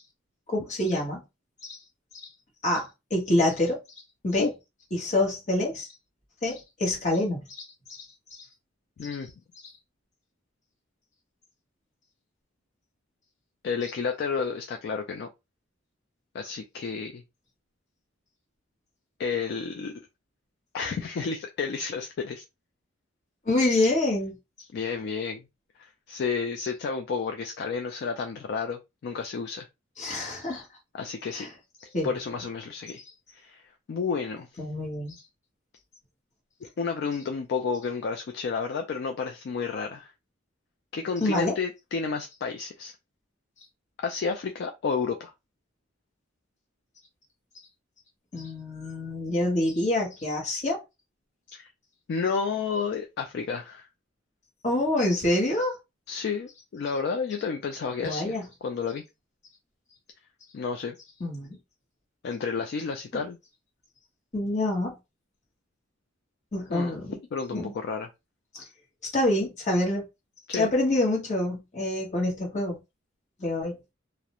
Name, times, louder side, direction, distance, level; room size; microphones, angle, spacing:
voice 1, 0.5-1.2 1.6-1.8 2.6-3.8 4.2-4.5 4.9-5.9 6.4-7.7 23.5-24.4 30.0-30.7 31.3-31.5 31.9-32.1 34.6-35.1 41.2-41.5 48.3-50.8 54.6-55.8 58.0-58.4 61.2-61.6 64.3-65.0 66.5-67.2 67.5-67.7 68.5-68.6 69.1-70.0 70.6-72.8 73.4-73.7, left 1 dB, 40° left, 1.0 m, -26 dB
voice 2, 13.6-15.3 16.3-17.2 19.2-19.9 20.7-22.4 24.7-25.4 25.8-29.7 30.9-31.5 32.0-33.0 33.3-34.6 36.8-40.1 40.9-42.9 44.0-45.3 51.5-51.7 52.1-53.9 56.1-58.4 58.6-59.0 60.5-61.0 62.2-63.4 66.7-68.1 70.5-70.7, left 5 dB, 55° left, 0.3 m, -31 dB
2.4 x 2.0 x 2.9 m
head